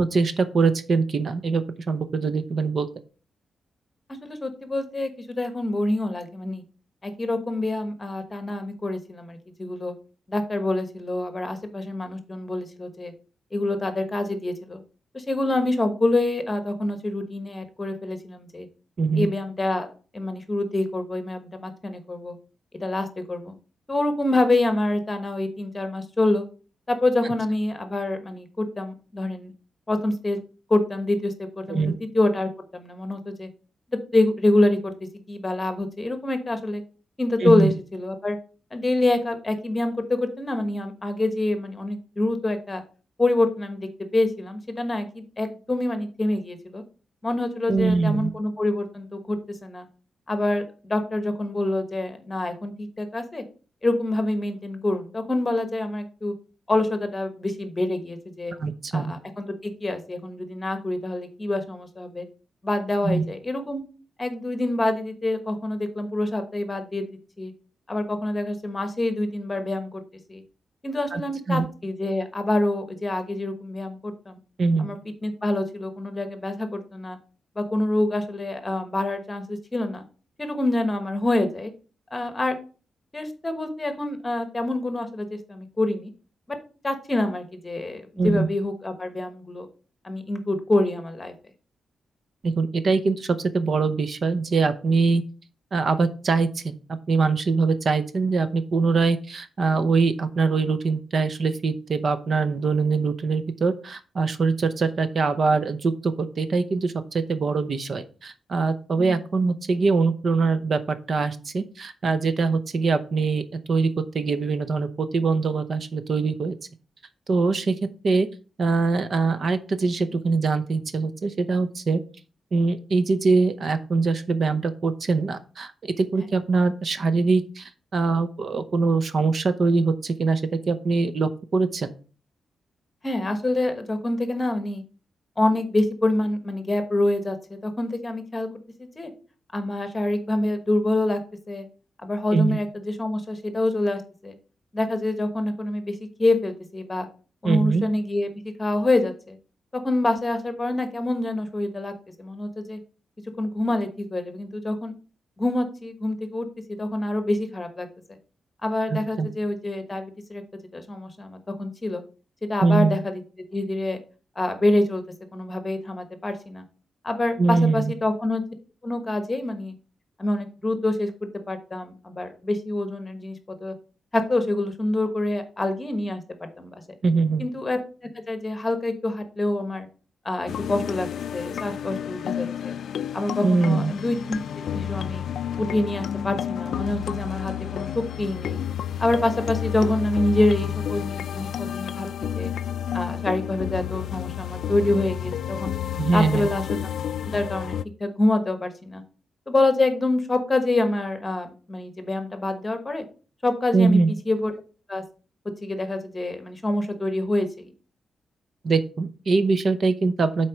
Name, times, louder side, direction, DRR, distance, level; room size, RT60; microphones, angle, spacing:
voice 1, 0.0-2.9 19.0-19.3 31.7-32.0 37.4-37.7 47.7-48.3 58.6-59.1 63.0-63.2 71.1-71.2 71.5-71.7 74.6-74.9 88.2-88.5 92.4-95.2 95.7-96.7 97.1-113.9 114.1-116.5 117.3-117.8 118.0-118.3 118.6-122.0 122.5-125.7 126.0-130.4 130.7-131.9 142.3-142.6 147.4-147.9 158.9-159.3 162.6-163.0 167.4-167.9 177.0-177.4 183.4-183.9 196.0-196.5 203.7-204.1 208.6-210.5, right 4 dB, 45° right, 11 dB, 0.7 m, -23 dB
voice 2, 4.2-6.6 7.0-9.9 10.3-13.1 13.5-14.8 15.1-18.7 19.1-19.9 20.1-22.3 22.8-23.5 23.9-26.4 26.9-29.5 29.9-30.4 30.7-33.5 34.1-34.9 35.3-36.8 37.2-38.4 38.7-42.8 43.2-46.8 47.2-49.8 50.3-53.4 53.8-56.3 56.7-58.5 58.9-62.2 62.6-63.8 64.2-67.0 67.4-67.5 67.9-70.0 70.3-70.4 70.8-74.4 74.8-75.0 75.2-77.2 77.5-80.0 80.4-81.7 82.1-82.5 83.1-86.1 86.5-86.6 86.8-89.7 90.0-91.3 109.0-109.2 126.2-126.3 133.0-134.8 135.4-137.4 137.6-138.5 138.8-139.1 139.5-141.2 141.5-141.6 142.0-144.3 144.7-147.1 147.4-149.4 149.7-152.8 153.4-154.9 155.4-156.5 156.8-157.9 158.6-160.4 160.7-162.0 162.4-163.2 163.5-164.0 164.4-165.0 165.3-166.6 167.0-168.4 168.8-169.7 170.2-171.1 171.5-173.7 174.1-176.7 177.4-177.8 178.3-179.9 180.2-182.8 183.1-185.2 185.6-188.6 189.0-192.5 192.9-195.7 196.1-196.9 197.3-199.0 199.5-203.0 203.4-204.0 204.2-204.5 204.9-205.0 205.6-207.7, left 2 dB, 20° left, 7 dB, 1.1 m, -26 dB
sound 1, 180.5-197.8, left 9 dB, 75° left, 0.3 m, -30 dB
7.5 x 4.4 x 5.0 m, 0.37 s
wide cardioid pair, 150°, 0 cm